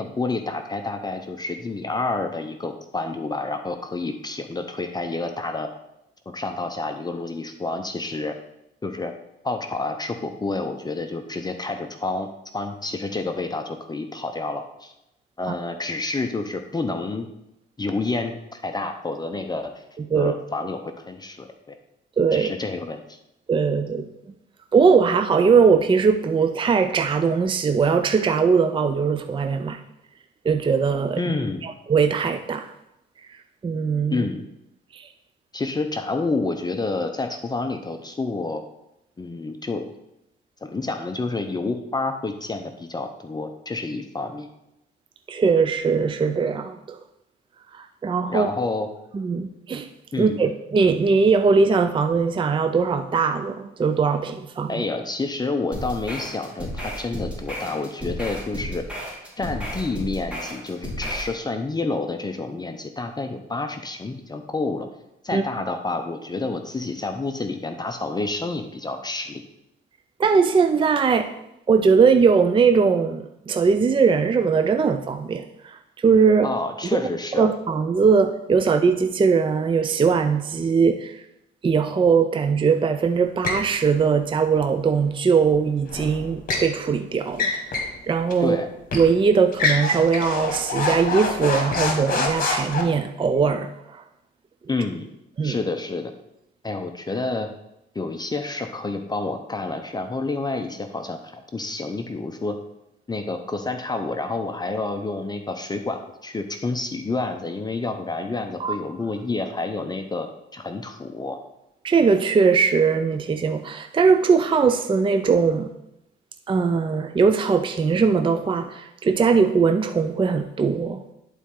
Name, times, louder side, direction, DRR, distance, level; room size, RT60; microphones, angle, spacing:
voice 1, 0.0-5.7 6.3-8.4 8.8-9.1 9.4-12.3 12.5-14.9 15.4-17.3 17.8-19.8 20.1-21.8 22.3-23.2 31.2-31.6 34.1-34.4 35.5-38.6 39.2-39.8 40.6-44.5 48.3-48.9 50.1-50.4 54.7-58.8 59.4-64.9 65.2-69.4 76.4-77.5 88.4-88.7 94.7-95.1 95.4-96.1 96.6-97.5 97.9-102.6 103.1-111.4, left 3 dB, 20° left, 6 dB, 0.7 m, -29 dB
voice 2, 20.0-20.3 22.2-22.5 23.5-24.1 24.7-29.8 30.4-31.2 31.6-32.7 33.6-34.2 34.9-35.1 45.3-47.0 47.7-48.5 49.1-49.9 50.2-54.8 65.3-65.4 70.2-71.3 71.7-76.5 76.9-77.0 77.4-81.2 81.6-87.5 88.1-88.6 88.9-94.0 95.4-95.6 108.6-108.7 111.8-115.7 116.5-121.0, right 5 dB, 25° right, 8 dB, 0.4 m, -20 dB
sound 1, 55.7-61.3, equal, 5° right, 2.9 m, -33 dB
sound 2, 83.4-83.7 85.9-86.7 87.3-88.0 88.3-88.4 88.9-89.1 89.5-92.8, left 4 dB, 45° left, 1.7 m, -26 dB
11.0 x 4.3 x 3.7 m, 0.85 s
cardioid pair, 90°, 20 cm